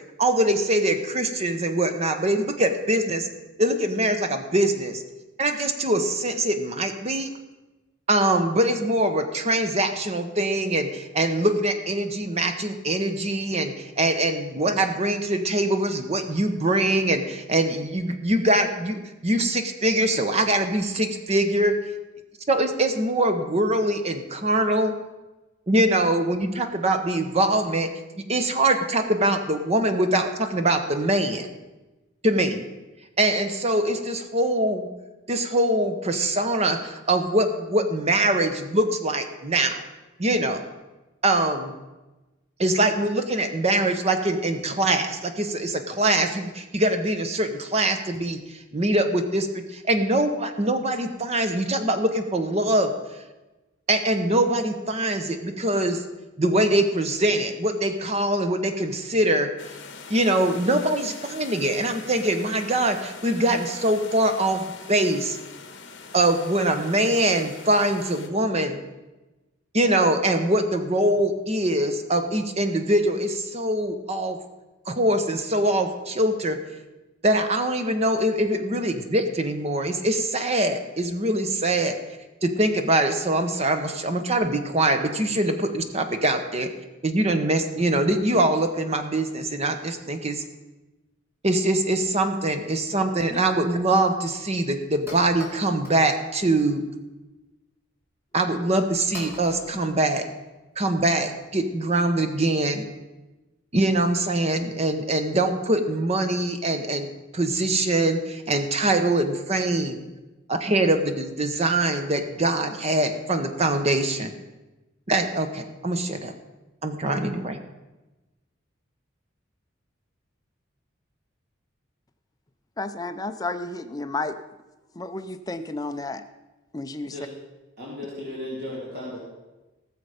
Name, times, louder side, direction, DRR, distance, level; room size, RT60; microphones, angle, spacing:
voice 1, 0.2-3.3 3.6-5.0 5.4-7.3 8.1-21.7 22.5-24.9 25.7-27.9 28.3-31.5 32.2-32.6 33.2-34.9 35.3-39.8 40.2-40.7 41.2-41.7 42.6-52.9 53.9-56.0 56.4-59.5 60.1-65.4 66.1-68.8 69.7-74.4 74.9-76.6 77.2-81.9 82.4-86.7 87.0-90.4 91.4-96.8 98.3-100.2 100.8-102.8 103.7-110.0 110.5-114.3 115.1-116.3 116.8-117.6, right 1 dB, 30° right, 7 dB, 1.0 m, -23 dB
Palm Trees in the Wind, 59.6-68.3, left 5 dB, 60° left, 1.4 m, -43 dB
sound 1, 93.0-93.1 93.7-93.8 94.0-94.2 94.4-94.5 94.8-96.0 96.3-96.7 97.1-97.3 98.0-98.1 98.7-98.8 99.1-100.7, left 1 dB, 10° right, 2.6 m, -42 dB
voice 2, 122.8-124.4 124.9-126.2 126.7-127.2, left 2 dB, 20° left, 9 dB, 0.5 m, -32 dB
voice 3, 127.8-129.2, left 1 dB, 55° right, -6 dB, 2.7 m, -35 dB
17.5 x 6.9 x 5.1 m, 1.1 s
head